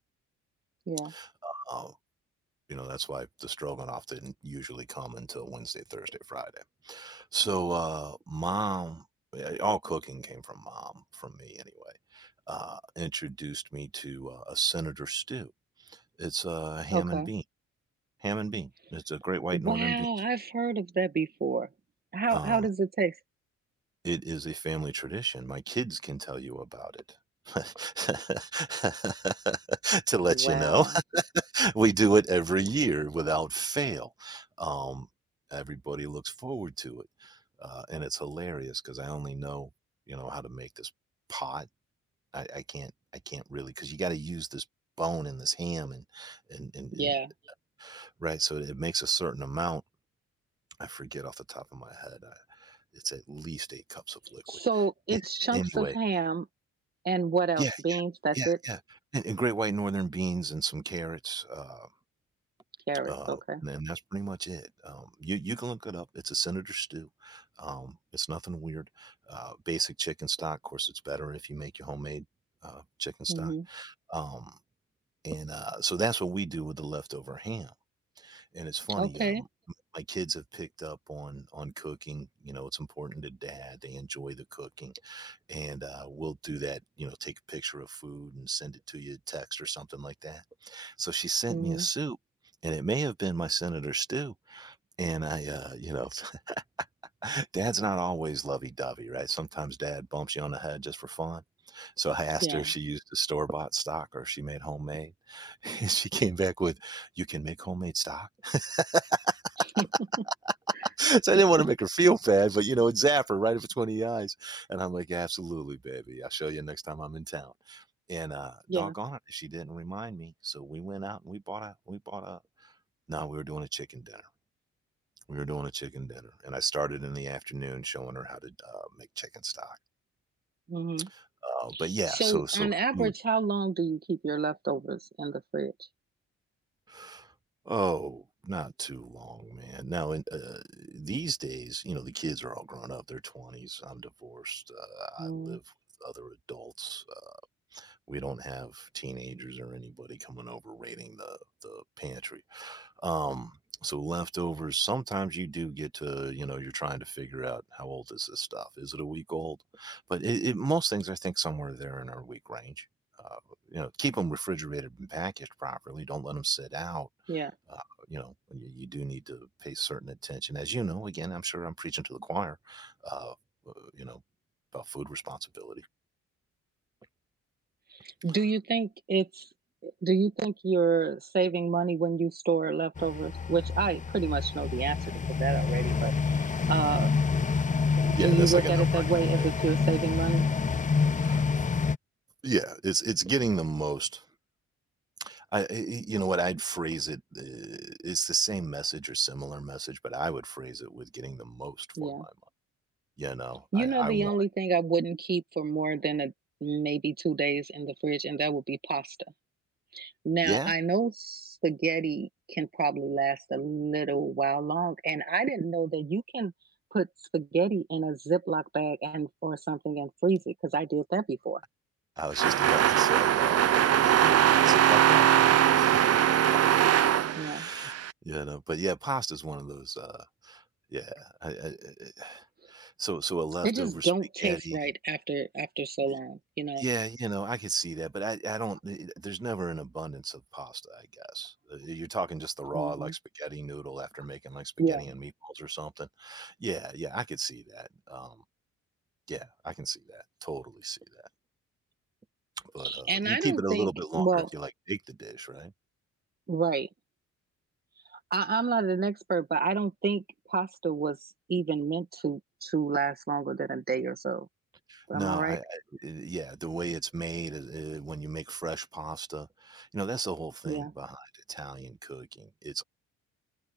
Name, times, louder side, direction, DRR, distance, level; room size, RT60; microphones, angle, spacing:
voice 1, 1.0-1.9 2.7-9.0 9.3-15.5 15.8-17.4 18.2-20.1 22.3-22.6 24.0-27.2 27.5-35.1 35.5-39.7 40.1-40.9 41.3-41.7 42.3-42.9 43.3-44.7 45.0-47.1 47.8-49.8 50.8-54.8 55.1-55.3 55.5-56.0 57.6-58.0 58.3-58.8 59.1-61.9 63.0-72.2 72.6-74.6 75.2-77.7 78.2-79.3 79.9-92.2 92.6-96.6 97.2-109.8 110.4-117.8 118.1-122.7 123.1-124.2 125.3-129.8 131.0-133.1 136.9-137.3 137.7-145.7 146.0-147.3 147.7-153.5 153.8-162.9 163.2-163.4 163.7-167.8 168.1-173.3 174.0-174.2 174.7-175.9 178.3-178.4 188.1-189.4 191.2-191.4 192.4-194.3 195.2-202.1 203.2-204.4 210.4-210.7 222.2-226.6 227.3-228.0 228.3-230.6 230.9-234.8 236.1-236.2 236.8-248.3 249.3-251.0 252.7-255.7 264.9-272.8, right 3 dB, 15° right, 0.4 m, -33 dB
voice 2, 16.9-17.3 19.5-21.7 22.1-23.1 30.3-30.9 46.9-47.3 54.5-56.5 57.0-58.6 62.9-63.6 73.3-73.6 79.0-79.4 91.5-91.8 102.4-102.6 109.8-109.9 118.7-118.9 130.7-131.1 131.7-135.7 145.2-145.6 167.3-167.5 178.0-179.5 179.8-185.0 185.4-186.4 186.7-187.1 187.9-190.5 202.0-202.2 203.7-206.3 206.6-209.2 209.9-216.5 216.9-217.1 217.3-221.6 227.4-227.7 233.6-236.8 242.7-243.1 244.8-245.1 252.8-254.5 256.5-256.9 258.3-260.2 260.5-264.5 265.1-265.6 270.7-270.9, right 5 dB, 30° right, 2.1 m, -29 dB
sound 1, 183.0-192.0, left 5 dB, 25° left, 0.8 m, -27 dB
Pneumatic Drill Song, 222.3-228.1, right 11 dB, 55° right, 0.8 m, -22 dB
open air
cardioid pair, 90°, 30 cm